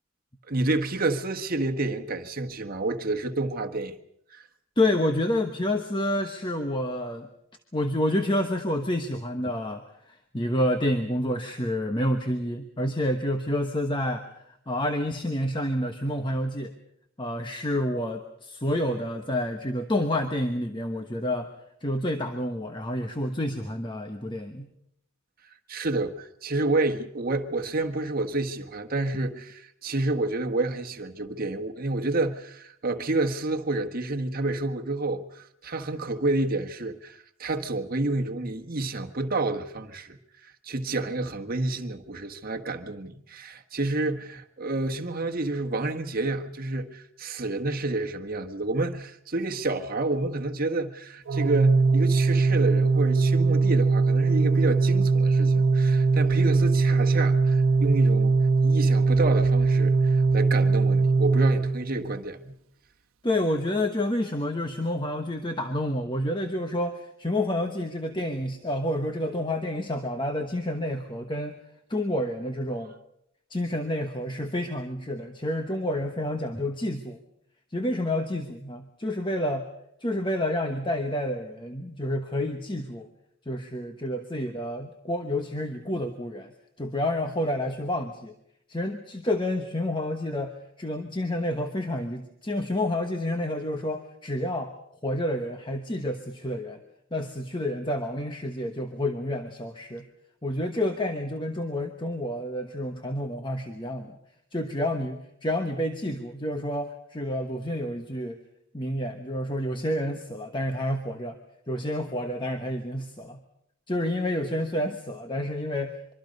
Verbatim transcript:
你对皮克斯系列电影感兴趣吗？我指的是动画电影。对，我觉得皮克斯是我，我觉我觉得皮克斯是我最喜欢的一个电影工作室，没有之一。而且这个皮克斯在呃二零一七年上映的《寻梦环游记》，呃，是我所有的在这个动画电影里边，我觉得这个最打动我，然后也是我最喜欢的一部电影。是的，其实我也我我虽然不是我最喜欢，但是其实我觉得我也很喜欢这部电影。我因为我觉得，呃，皮克斯或者迪士尼它被收购之后，它很可贵的一点是，它总会用一种你意想不到的方式去讲一个很温馨的故事，从而感动你。其实，呃，《寻梦环游记》就是亡灵节呀，就是死人的世界是什么样子的。我们作为一个小孩儿，我们可能觉得这个一个去世的人或者去墓地的话，可能是一个比较惊悚的事情。但皮克斯恰恰用一种意想不到的方式来感动了你。我不知道你同意这个观点吗？对，我觉得这为什么就是《寻梦环游记》最打动我？我觉得就是说，《寻梦环游记》这个电影，呃，或者说这个动画电影想表达的精神内核，跟中国人的这种精神内核是非常一致的。其实中国人非常讲究祭祖，其实为什么要祭祖呢？就是为了就是为了让一代一代的人，就是可以记住，就是这个自己的过，尤其是已故的故人，就不要让后代来去忘记。其实这跟《寻梦环游记》的这个精神内核非常一致。进入《寻梦环游记》精神内核就是说，只要活着的人还记着死去的人，那死去的人在亡灵世界就不会永远的消失。我觉得这个概念就跟中国中国的这种传统文化是一样的，就只要你只要你被记住，就是说这个鲁迅有一句名言，就是说有些人死了，但是他还活着；有些人活着，但是他已经死了。就是因为有些人虽然死了，但是因为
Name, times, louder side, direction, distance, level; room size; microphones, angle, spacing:
voice 1, 0.5-3.9 4.3-4.4 25.7-40.2 40.6-58.3 58.6-62.6, right 2 dB, 45° right, 1.5 m, -29 dB
voice 2, 4.8-7.3 7.7-16.7 17.2-21.5 21.8-24.7 63.2-71.6 71.9-72.9 73.5-77.2 77.7-79.7 80.0-83.1 83.5-86.5 86.8-88.3 88.7-94.7 95.0-96.8 97.1-100.1 100.4-104.2 104.5-108.4 108.7-111.4 111.7-113.4 113.9-116.1, left 1 dB, 25° left, 1.2 m, -29 dB
Organ, 51.3-62.2, right 4 dB, 85° right, 1.0 m, -21 dB
24.5 x 24.0 x 5.4 m
head